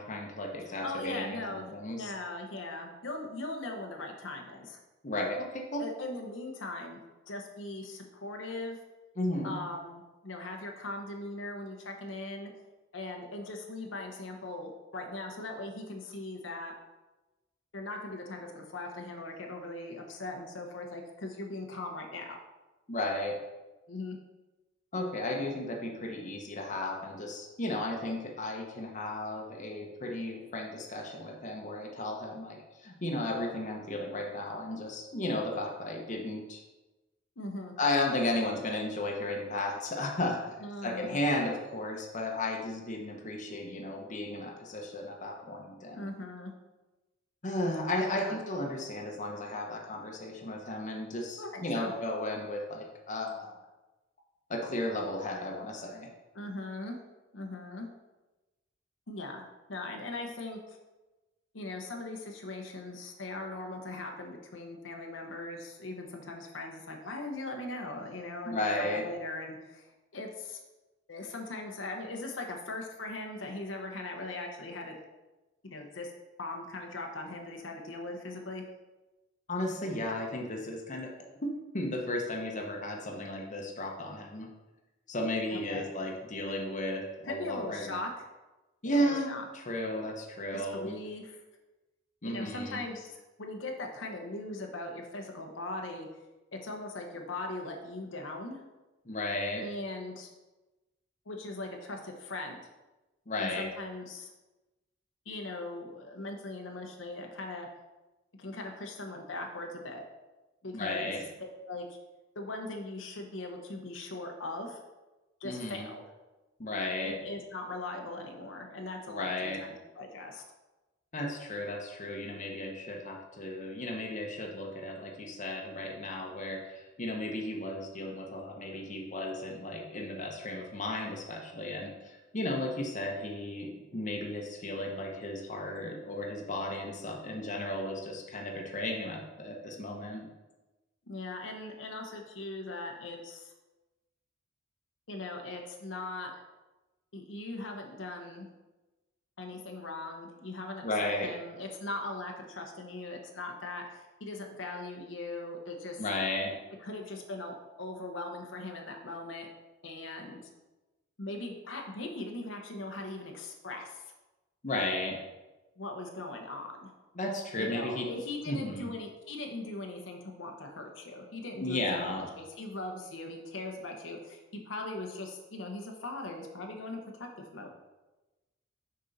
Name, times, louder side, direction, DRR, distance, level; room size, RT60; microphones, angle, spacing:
voice 1, 0.0-2.1 5.0-5.8 9.2-9.6 22.9-23.4 24.9-32.6 32.8-36.6 37.8-40.4 40.8-46.1 47.4-53.5 54.5-56.1 68.5-69.0 79.5-81.1 81.4-84.5 85.1-87.8 88.8-90.9 92.2-92.8 99.1-99.6 103.3-103.6 110.7-111.2 115.4-115.9 116.6-117.1 119.1-119.6 121.1-140.3 150.8-151.3 156.0-156.5 164.6-165.2 167.2-168.1 168.5-168.9 171.6-172.2, left 1 dB, 40° left, 0 dB, 0.9 m, -34 dB
voice 2, 0.6-1.6 1.9-4.8 5.8-8.8 9.4-12.5 12.9-16.7 17.7-22.4 23.9-24.2 37.4-37.7 40.6-41.2 45.9-46.5 48.1-48.4 51.4-51.9 56.3-57.0 57.3-57.9 59.1-59.4 59.7-60.8 61.5-70.6 71.1-74.9 75.6-76.1 76.4-78.6 85.5-85.9 87.3-88.2 88.8-89.5 90.5-91.4 92.2-96.1 96.5-98.6 99.6-100.3 101.3-102.6 103.4-104.3 105.3-107.7 108.4-110.0 110.6-112.0 112.3-114.8 115.4-116.0 117.0-120.4 141.1-143.5 145.1-146.3 147.1-148.5 149.4-156.1 156.8-159.5 159.8-160.5 161.2-164.1 165.8-166.9 167.6-177.7, left 2 dB, 80° left, 2 dB, 1.0 m, -40 dB
6.6 x 5.3 x 4.1 m, 1.1 s
head